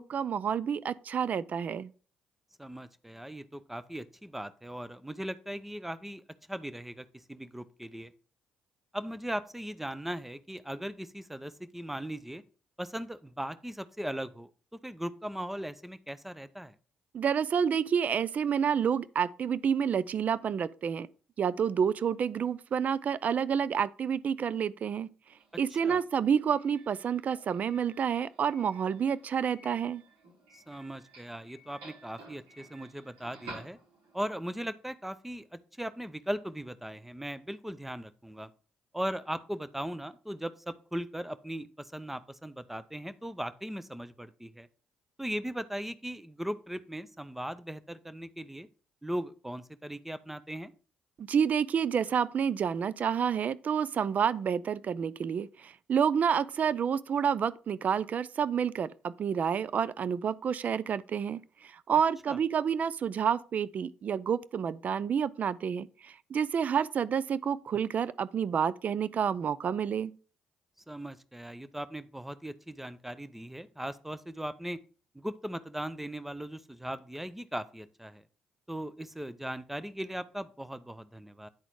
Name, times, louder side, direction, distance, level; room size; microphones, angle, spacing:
voice 1, 0.0-1.9 17.1-21.1 21.4-25.1 25.6-30.0 51.2-70.1, right 7 dB, 50° right, 0.4 m, -29 dB
voice 2, 2.6-8.1 8.9-12.4 12.8-16.7 25.8-26.0 30.5-33.8 34.1-38.5 38.9-44.7 45.2-48.7 49.0-50.7 62.3-62.4 70.9-74.8 75.1-78.2 78.7-81.5, equal, 5° right, 0.7 m, -38 dB
Doorbell, 25.3-34.3, right 2 dB, 85° right, 4.8 m, -53 dB
10.0 x 4.1 x 4.7 m
hypercardioid pair, 55°, 3 cm